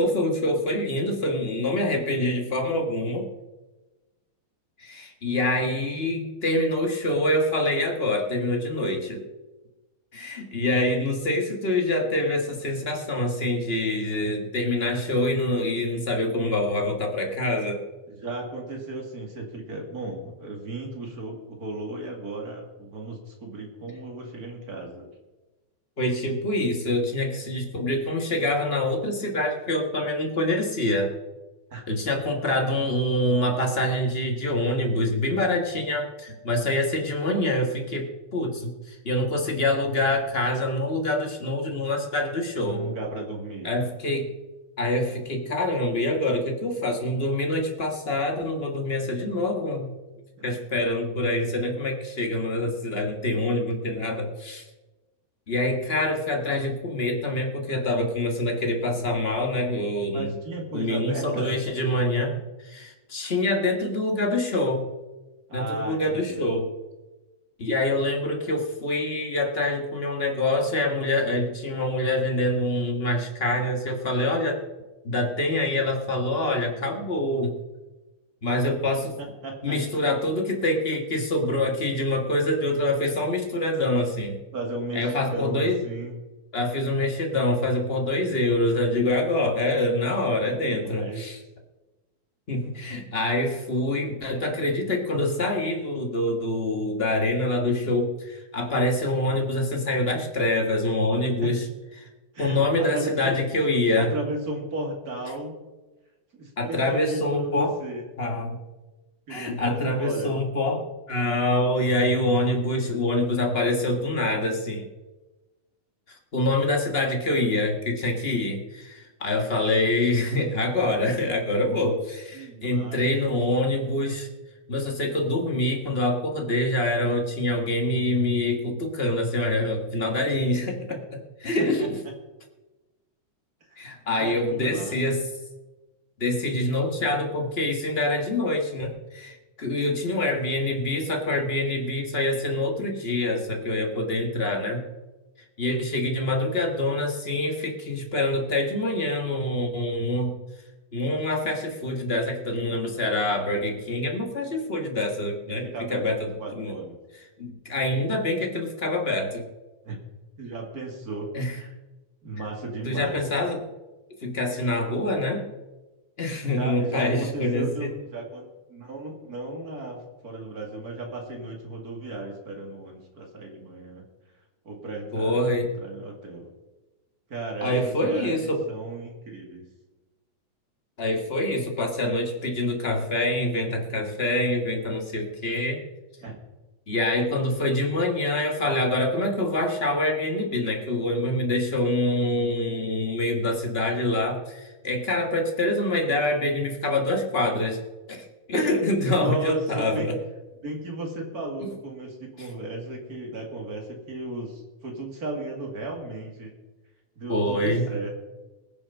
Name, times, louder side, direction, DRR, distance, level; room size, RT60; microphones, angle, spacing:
voice 1, 0.0-3.3 4.8-9.2 10.1-17.8 26.0-31.1 31.9-42.8 43.6-44.3 44.8-49.9 50.4-54.6 55.5-60.3 60.7-64.8 65.5-66.7 67.6-74.6 75.0-77.5 78.4-79.1 79.6-84.4 84.9-85.8 86.5-91.4 92.5-101.6 102.0-102.1 102.4-104.1 106.6-107.8 108.2-108.6 109.3-114.8 116.3-124.3 124.7-131.0 131.4-132.0 133.8-135.2 136.2-144.8 145.6-150.4 150.9-155.6 155.9-156.8 157.1-159.4 161.3-161.6 162.4-162.5 162.8-163.6 164.2-165.4 166.2-168.0 175.1-175.7 177.6-178.6 181.0-185.8 186.9-197.8 198.1-200.2 201.6-201.7 202.4-202.5 207.3-207.9, left 1 dB, 35° left, 3 dB, 1.0 m, -25 dB
voice 2, 18.1-25.1 31.7-31.9 42.6-43.7 60.1-61.6 65.5-66.5 78.5-78.6 79.2-79.8 84.5-86.2 90.4-91.3 101.4-101.5 102.3-103.4 104.0-105.6 106.3-108.0 109.3-110.3 122.3-123.0 130.9-131.0 131.6-131.9 133.7-133.8 134.2-135.1 155.5-157.0 159.9-160.0 160.4-161.7 162.2-163.2 166.6-168.4 168.7-174.1 174.6-176.5 177.3-179.6 186.2-186.4 199.1-200.2 200.6-206.5 207.2-208.1, right 2 dB, 30° right, 1 dB, 2.4 m, -35 dB
20.5 x 7.0 x 5.5 m, 1.1 s
omnidirectional pair, 3.5 m